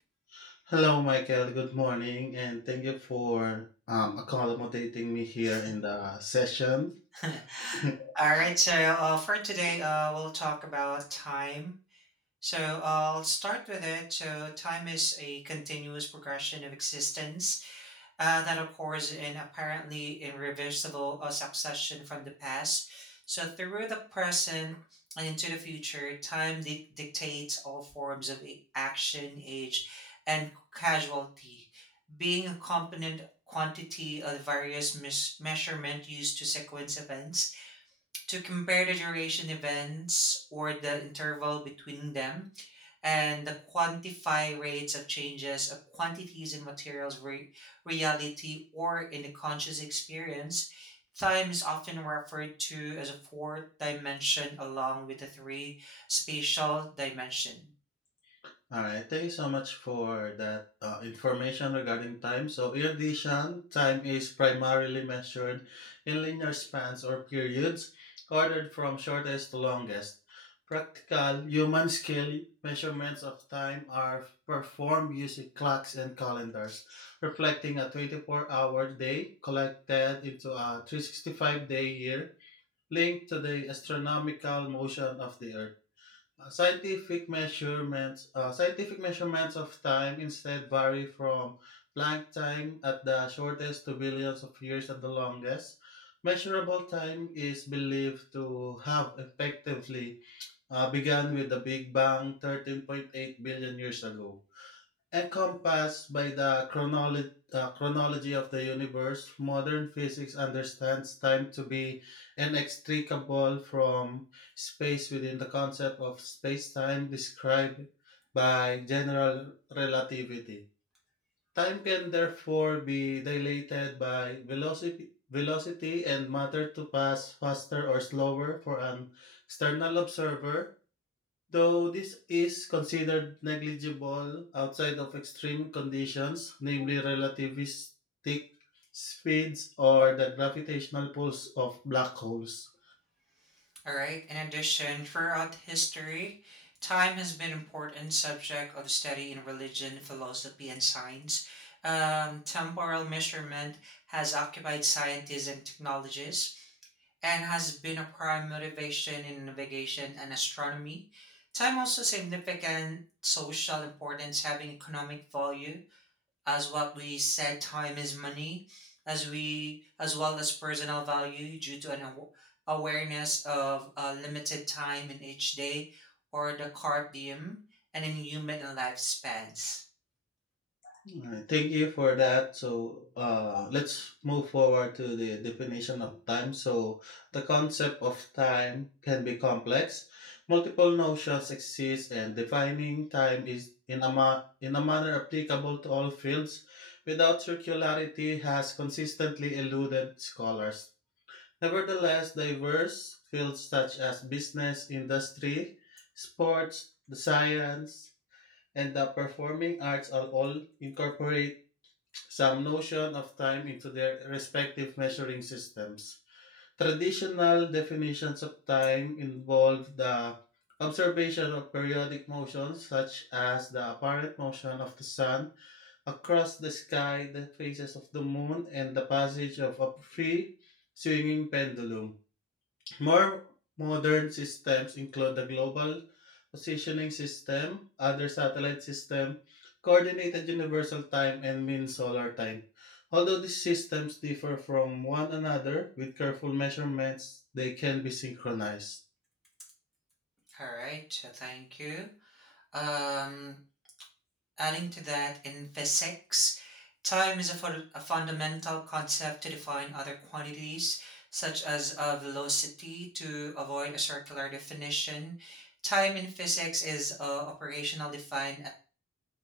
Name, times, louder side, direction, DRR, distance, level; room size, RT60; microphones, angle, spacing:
voice 1, 0.3-6.9 7.7-8.1 8.4-8.5 58.7-82.5 82.9-85.7 86.0-104.8 105.1-117.8 118.3-120.6 121.6-124.9 125.3-130.7 131.5-137.9 138.2-138.4 138.9-142.7 180.8-200.8 201.3-205.7 206.2-206.8 207.1-208.1 208.3-208.4 208.8-211.5 212.3-220.3 220.8-225.9 226.2-230.4 231.0-232.1 232.9-233.4 233.8-236.0 236.2-239.3 239.8-249.0, left 4 dB, 40° left, -1 dB, 0.3 m, -31 dB
voice 2, 7.1-11.7 12.4-24.8 25.2-37.8 38.3-57.7 76.7-77.1 143.8-156.7 157.2-165.8 166.5-177.6 177.9-179.8 250.5-252.1 252.3-253.6 254.6-268.7, right 1 dB, ahead, -5 dB, 0.8 m, -34 dB
3.0 x 2.3 x 2.3 m, 0.34 s
head